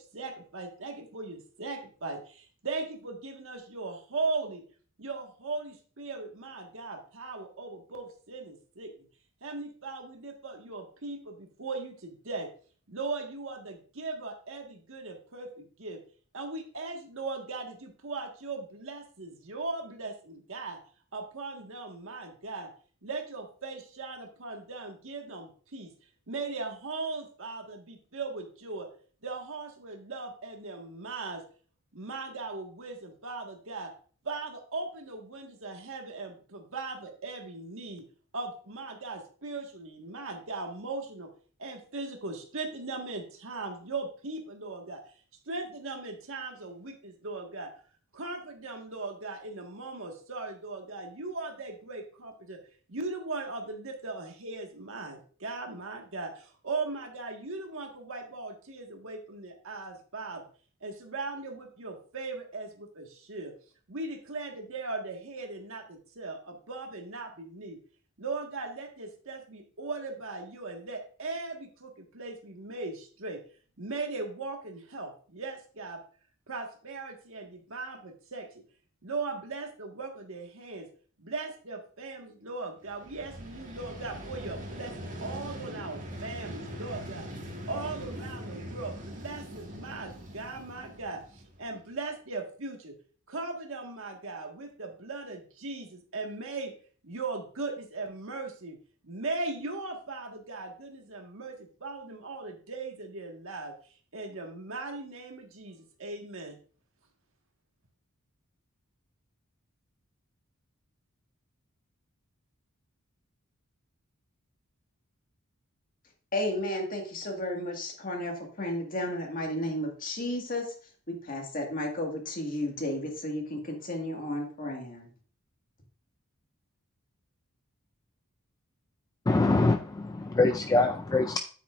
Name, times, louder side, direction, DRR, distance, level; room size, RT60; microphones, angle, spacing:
voice 1, 0.0-4.6 5.0-9.0 9.4-12.5 12.9-16.0 16.3-20.8 21.1-22.7 23.0-25.9 26.3-28.9 29.2-31.4 31.9-33.9 34.2-38.0 38.3-41.3 41.6-45.0 45.4-47.7 48.1-52.6 52.9-60.5 60.8-63.5 63.9-67.8 68.2-73.4 73.8-76.0 76.5-78.5 79.0-80.9 81.2-87.3 87.7-92.9 93.3-96.7 97.0-98.8 99.0-103.7 104.1-106.6, right 3 dB, 65° right, 3 dB, 1.6 m, -38 dB
Vehicle, 82.9-91.8, equal, 35° right, 1.7 m, -42 dB
voice 2, 116.3-120.7 121.1-125.1, left 1 dB, 40° left, 2 dB, 1.8 m, -33 dB
voice 3, 129.3-131.4, left 2 dB, 15° left, 7 dB, 0.3 m, -24 dB
9.2 x 8.2 x 2.5 m, 0.42 s
head